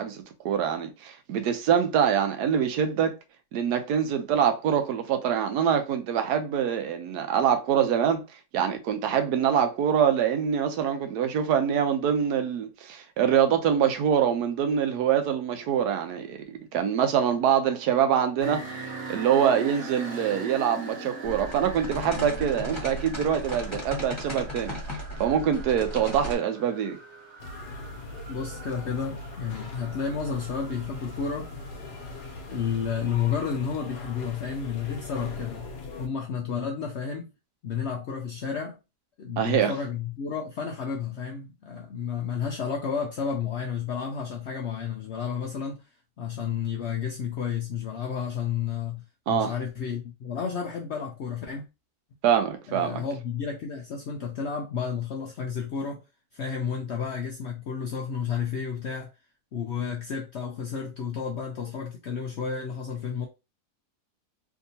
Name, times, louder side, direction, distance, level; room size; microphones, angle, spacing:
voice 1, 0.0-3.1 3.5-8.2 8.5-18.6 19.1-24.8 25.2-27.0 39.4-39.7 49.3-49.5 52.2-53.0, right 8 dB, 80° right, 1.2 m, -24 dB
sound 1, 18.4-33.1, right 3 dB, 55° right, 0.9 m, -42 dB
sound 2, 21.2-26.3, left 1 dB, 20° left, 1.5 m, -36 dB
sound 3, 27.4-36.1, left 2 dB, 90° left, 1.3 m, -40 dB
voice 2, 28.3-31.5 32.5-35.6 36.0-37.3 37.6-38.8 39.2-45.8 46.2-51.6 52.7-56.0 56.3-59.1 59.5-63.3, left 6 dB, 70° left, 0.6 m, -31 dB
3.6 x 2.7 x 2.7 m
omnidirectional pair, 1.7 m